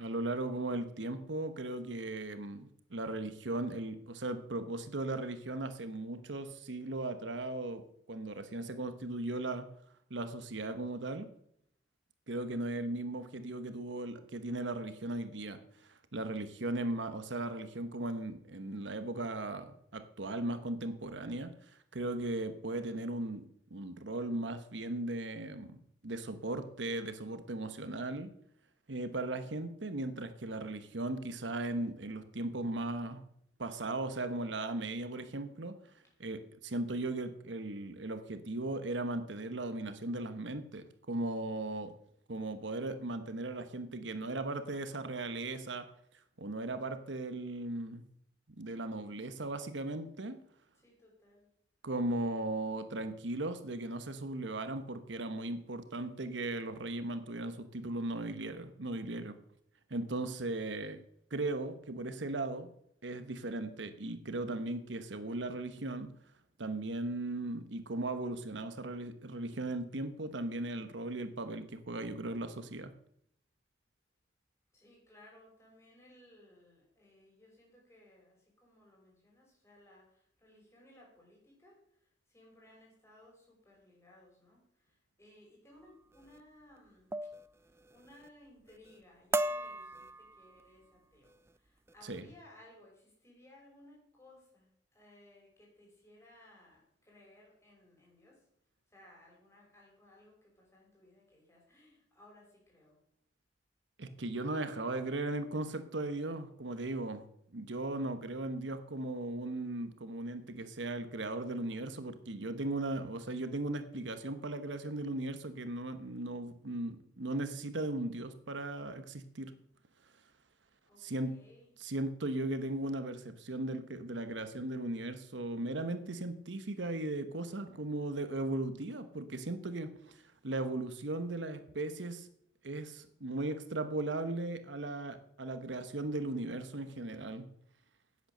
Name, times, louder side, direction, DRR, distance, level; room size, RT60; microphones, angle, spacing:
voice 1, 0.0-9.7 10.1-11.3 12.3-15.6 15.9-23.4 23.7-28.3 28.9-33.2 33.6-35.7 36.2-41.9 42.3-45.9 46.4-48.0 48.6-50.4 51.8-59.3 59.9-61.0 61.3-62.7 63.0-66.1 66.6-72.9 92.1-92.2 104.0-107.3 107.5-119.5 121.0-121.3 121.8-132.3 132.6-137.5, right 2 dB, 85° right, 10 dB, 1.1 m, -37 dB
voice 2, 50.7-51.5 74.7-98.5 98.9-103.0 120.8-121.7, left 1 dB, 15° left, -3 dB, 6.0 m, -61 dB
Iron Box Hit, 86.1-86.4 87.1-87.5 87.8-88.3 88.7-89.0 89.3-90.7 91.3-91.5 91.9-92.2, right 2 dB, 15° right, 0.4 m, -37 dB
10.5 x 9.2 x 6.7 m, 0.70 s
head